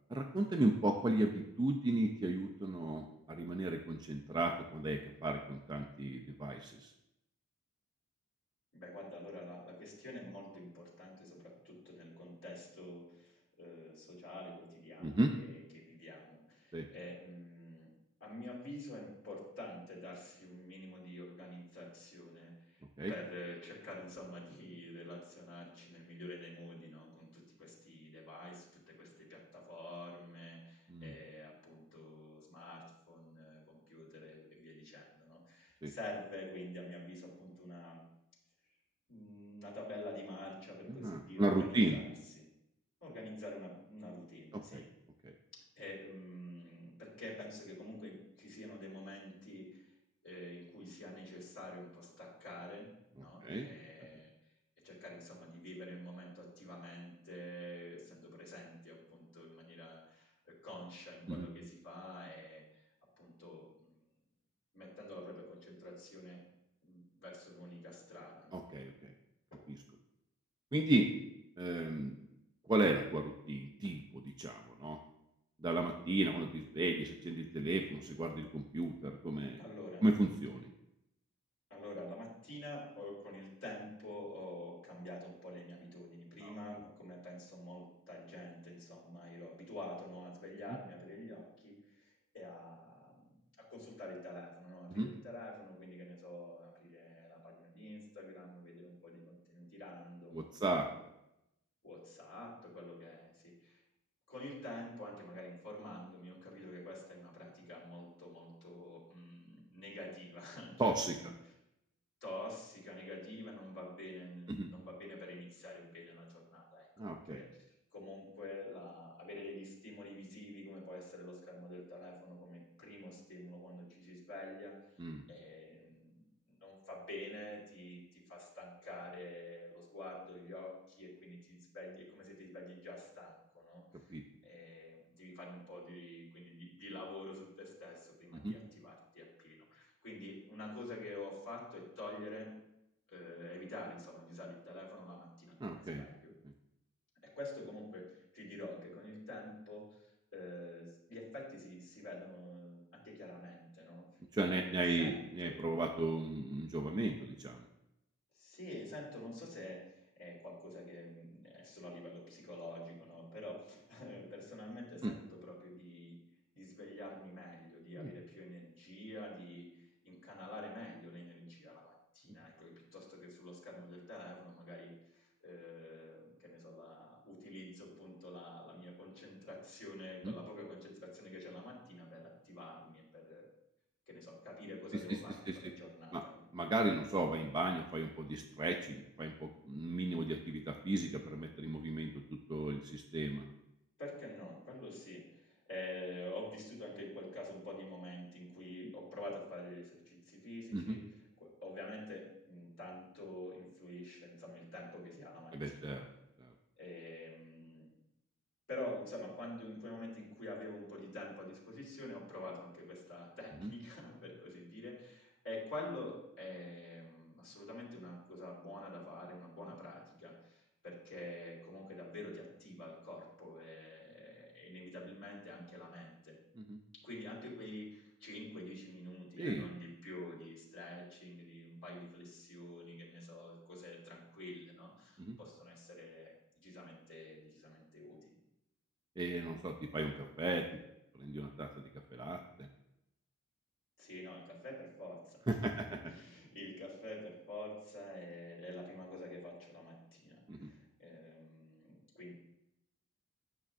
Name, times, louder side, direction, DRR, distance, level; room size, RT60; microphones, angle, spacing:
voice 1, 0.1-6.9 15.0-15.3 16.7-16.9 23.0-23.1 30.9-31.1 35.8-35.9 40.9-42.0 44.5-44.8 45.2-45.3 53.4-53.7 61.3-61.5 68.5-69.1 69.7-69.8 70.7-71.1 71.6-72.1 72.6-75.0 75.6-79.6 80.0-80.7 86.4-86.5 94.9-95.1 100.3-100.9 110.8-111.2 114.6-114.7 117.0-117.4 125.0-125.2 134.1-134.2 138.4-138.5 145.6-146.0 146.4-146.5 154.3-157.7 165.0-165.1 168.0-168.1 180.2-180.3 185.1-185.2 185.5-185.6 186.1-186.2 186.5-192.1 192.5-193.5 200.7-201.0 205.5-206.1 213.6-213.7 226.6-226.8 229.4-229.7 235.2-235.4 239.2-240.6 241.1-241.7 242.1-242.7 245.5-245.9 250.5-250.7, right 2 dB, 20° right, 3 dB, 0.4 m, -35 dB
voice 2, 8.7-17.9 18.2-38.0 39.1-42.1 42.3-42.4 43.0-44.9 45.8-49.9 50.2-52.9 53.2-54.3 54.8-62.9 63.2-63.9 64.7-66.4 66.8-68.6 69.5-69.6 79.6-80.0 81.7-100.6 101.8-103.8 104.3-111.3 112.2-117.5 117.9-124.7 125.3-126.1 126.5-134.1 134.4-142.5 143.1-146.3 147.3-150.1 150.3-154.0 154.5-155.6 158.3-166.2 166.5-183.5 184.1-186.4 194.0-201.0 201.4-205.9 206.8-207.9 208.7-226.4 227.0-236.3 236.6-238.3 244.0-245.6 245.9-252.3, left 1 dB, 65° left, -6 dB, 2.8 m, -49 dB
9.7 x 5.8 x 2.5 m, 0.83 s
head